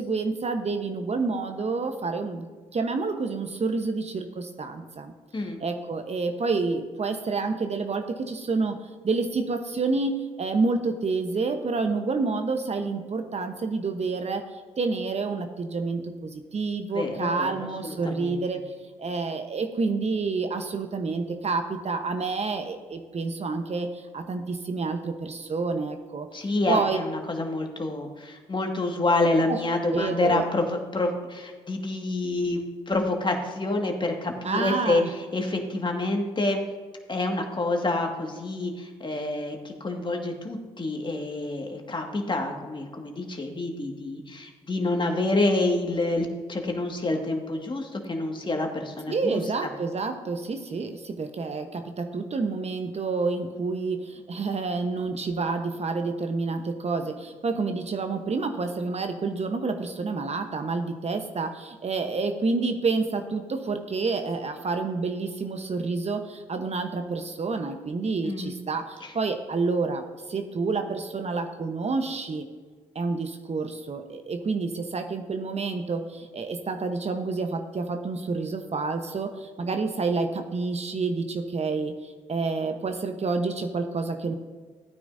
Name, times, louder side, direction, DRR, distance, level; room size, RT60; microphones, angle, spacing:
voice 1, 0.0-2.5 2.7-5.1 5.6-8.8 9.0-14.4 14.8-18.6 19.0-27.0 29.5-29.6 29.9-30.5 34.4-35.1 49.1-72.5 72.9-84.3, right 4 dB, 45° right, 6 dB, 1.1 m, -29 dB
voice 2, 16.9-18.4 26.3-35.0 35.3-36.6 37.1-49.4 68.3-68.6 69.0-69.1, left 2 dB, 30° left, 2 dB, 2.0 m, -27 dB
15.0 x 9.4 x 2.7 m, 1.5 s
hypercardioid pair, 45°, 16 cm